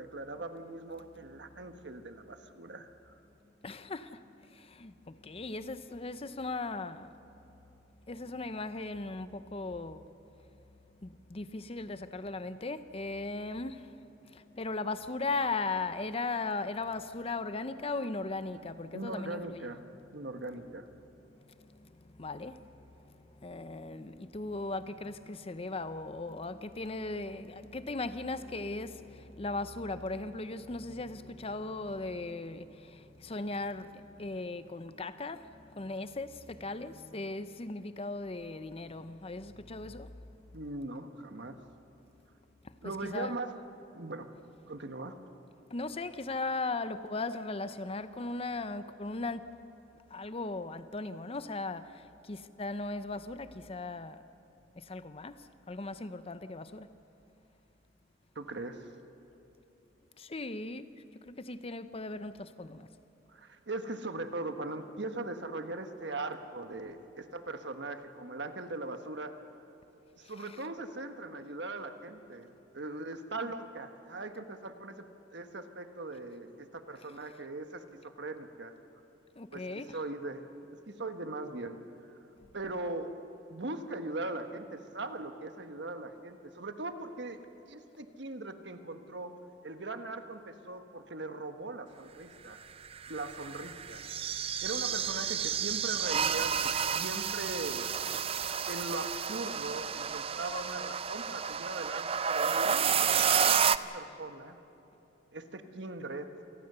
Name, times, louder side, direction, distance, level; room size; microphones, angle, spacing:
voice 1, 0.0-3.1 18.9-19.8 20.1-20.9 40.5-41.6 42.8-43.5 43.9-44.3 44.7-45.2 58.3-58.9 63.3-69.3 70.2-75.1 75.3-78.7 79.5-80.4 80.9-81.8 82.1-82.2 82.5-83.2 83.5-89.4 89.6-92.6 93.1-94.1 94.6-97.9 98.7-103.1 103.4-104.6 105.3-106.3, right 2 dB, 65° right, 1.3 m, -40 dB
voice 2, 3.6-7.6 8.1-10.1 11.0-19.7 21.3-40.2 42.6-43.4 45.7-49.5 50.1-54.2 54.7-56.9 60.2-62.9 70.2-70.6 79.3-80.0 82.4-82.5, left 3 dB, 30° left, 0.7 m, -38 dB
abused sphere, 92.8-103.8, right 7 dB, 30° right, 0.5 m, -31 dB
27.5 x 19.5 x 6.8 m
head